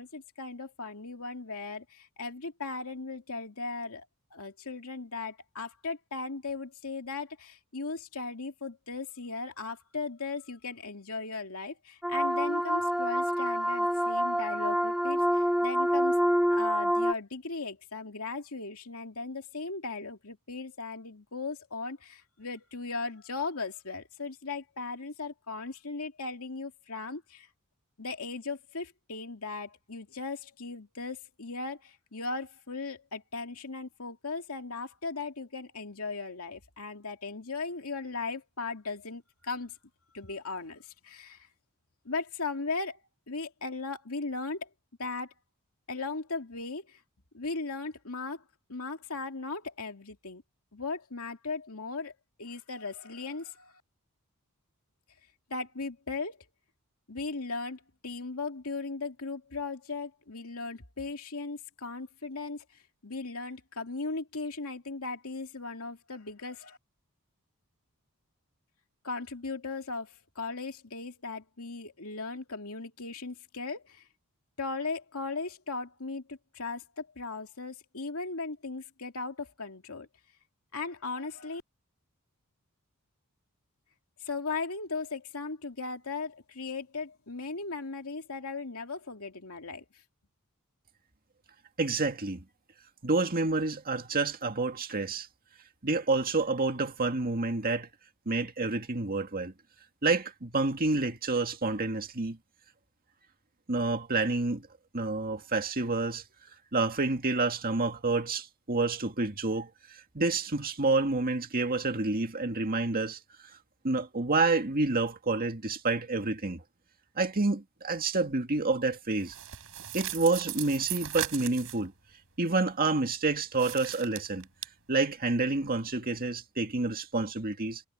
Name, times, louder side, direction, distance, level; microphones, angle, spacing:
voice 1, 0.0-4.1 4.3-16.2 16.5-27.5 28.0-39.7 40.1-41.5 42.0-43.0 43.3-44.7 45.0-45.3 45.9-47.0 47.3-48.4 48.7-50.4 50.7-52.1 52.4-53.8 55.5-56.4 57.1-62.6 63.0-66.8 69.0-74.0 74.6-80.1 80.7-81.6 84.2-89.8, left 3 dB, 70° left, 2.7 m, -37 dB
sound 1, 12.0-17.1, equal, ahead, 3.7 m, -27 dB
voice 2, 91.8-92.4 93.0-95.3 95.8-97.9 98.3-99.5 100.0-102.4 103.7-104.7 104.9-106.2 106.7-113.2 113.8-116.6 117.2-119.3 119.9-121.9 122.4-124.5 124.9-127.8, right 3 dB, 40° right, 2.1 m, -28 dB
sound 2, 119.2-121.9 123.5-124.7, right 12 dB, 65° right, 7.4 m, -38 dB
head